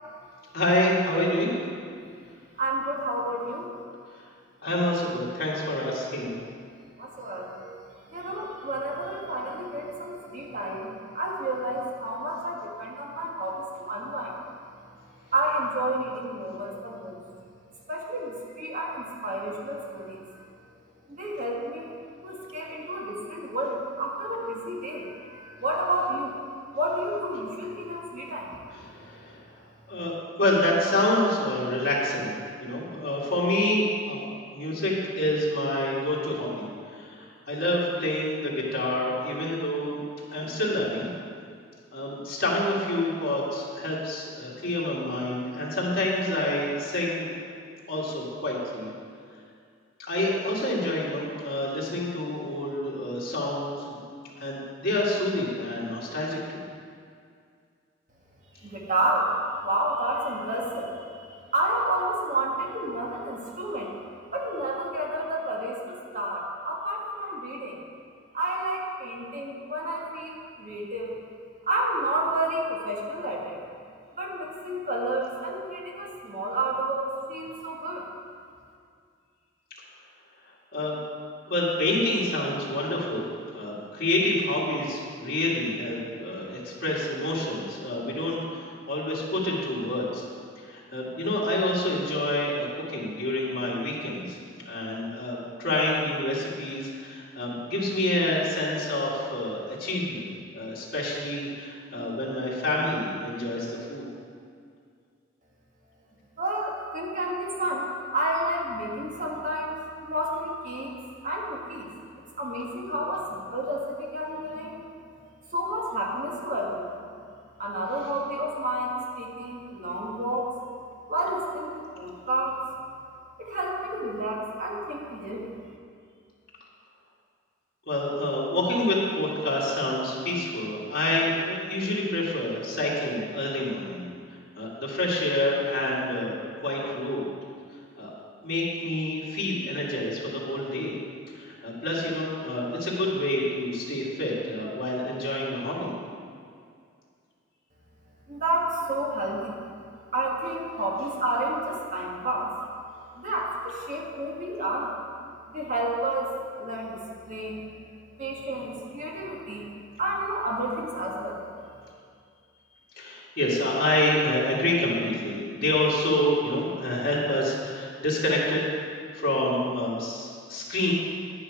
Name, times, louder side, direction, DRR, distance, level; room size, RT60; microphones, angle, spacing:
voice 1, 0.5-1.5 4.6-6.3 28.7-29.6 29.9-40.0 40.3-41.1 41.9-47.3 47.9-48.9 50.1-54.0 54.4-56.6 80.7-81.0 81.5-83.3 83.5-90.3 90.6-94.4 94.7-104.1 127.9-134.1 134.6-136.3 136.6-137.3 138.0-138.1 138.4-140.9 141.3-145.9 163.0-168.6 169.1-170.9, left 1 dB, 50° left, -6 dB, 2.2 m, -28 dB
voice 2, 2.6-3.7 7.0-14.4 15.3-17.2 17.9-20.5 21.1-21.9 22.2-26.4 26.7-28.6 58.6-59.3 59.6-61.3 61.5-63.9 64.3-67.8 68.3-71.1 71.7-73.6 74.1-78.0 106.4-110.9 111.2-111.8 112.4-114.8 115.5-117.0 117.6-120.5 121.1-122.6 123.4-125.5 148.3-149.6 150.1-152.5 153.1-155.0 155.5-157.7 158.2-159.7 160.0-161.4, right 1 dB, 40° right, -2 dB, 1.7 m, -30 dB
10.5 x 8.7 x 4.9 m, 2.2 s
head